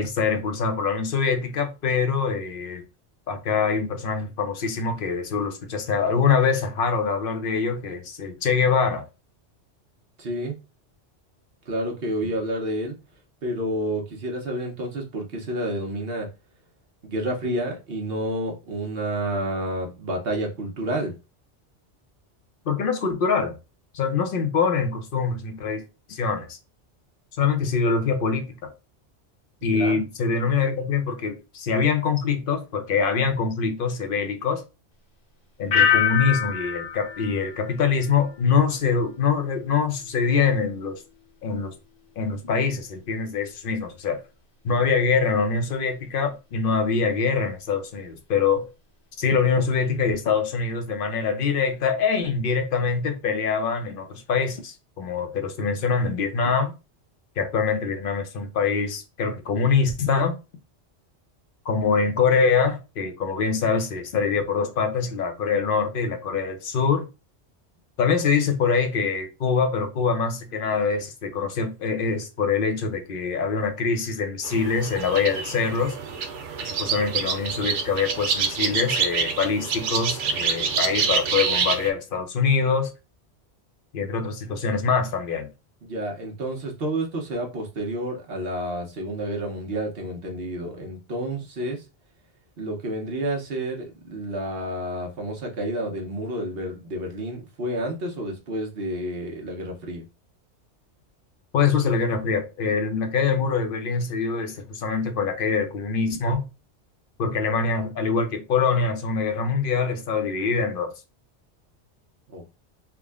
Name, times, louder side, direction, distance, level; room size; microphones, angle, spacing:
voice 1, 0.0-2.8 3.3-9.0 12.2-12.3 22.7-23.5 23.9-25.8 26.1-26.6 27.4-28.7 29.6-34.6 35.6-41.0 41.4-41.7 42.2-44.2 44.6-48.7 49.2-56.7 57.4-60.4 61.7-67.1 68.0-76.0 76.6-82.9 83.9-85.5 101.5-106.5 107.2-110.9, left 5 dB, 55° left, 0.8 m, -24 dB
voice 2, 10.2-10.6 11.7-12.9 13.4-16.3 17.0-21.1 29.6-30.0 85.8-91.8 92.6-100.0 112.3-112.5, right 1 dB, 55° right, 1.1 m, -30 dB
sound 1, 35.7-38.5 38.9-39.4, left 8 dB, 90° left, 1.5 m, -25 dB
sound 2, 74.4-81.9, right 5 dB, 90° right, 1.0 m, -26 dB
3.6 x 2.1 x 3.5 m
omnidirectional pair, 1.2 m